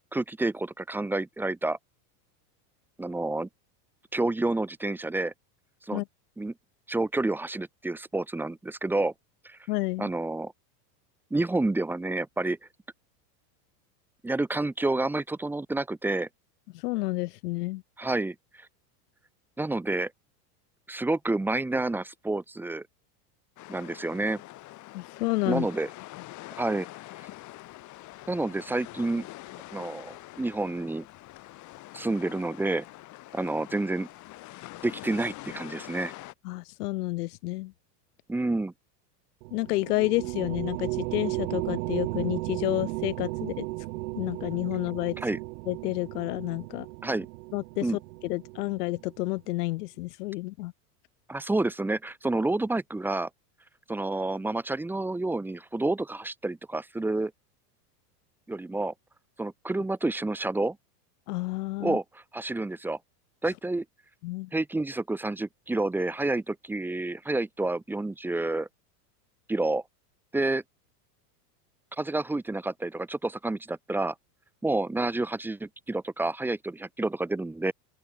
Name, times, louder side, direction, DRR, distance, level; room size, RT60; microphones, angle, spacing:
voice 1, 0.1-1.8 3.0-3.5 4.1-5.3 5.9-6.0 6.4-6.5 6.9-9.1 9.4-9.6 10.0-10.5 11.3-12.6 14.2-16.3 18.0-18.7 19.6-20.1 20.9-22.8 23.7-24.4 25.5-25.9 26.6-26.9 28.3-29.2 29.7-31.1 31.9-32.8 33.3-34.1 34.8-36.1 38.3-38.7 45.2-45.4 47.0-47.3 47.8-48.0 51.3-53.3 53.9-57.3 58.5-58.9 59.4-60.8 61.8-63.0 63.4-63.8 64.5-68.7 69.5-69.8 70.3-70.6 72.0-74.1 74.6-77.7, right 2 dB, 5° right, 1.0 m, -29 dB
voice 2, 9.7-10.1 16.8-17.8 24.9-25.7 36.4-37.7 39.5-43.7 44.1-45.2 45.7-46.9 47.5-47.9 48.2-50.7 61.3-62.0 64.2-64.5, left 20 dB, 70° left, 1.0 m, -30 dB
sound 1, 23.6-36.3, left 18 dB, 35° left, 4.5 m, -45 dB
sound 2, 39.4-49.2, right 23 dB, 60° right, 3.9 m, -35 dB
open air
supercardioid pair, 155°, 48 cm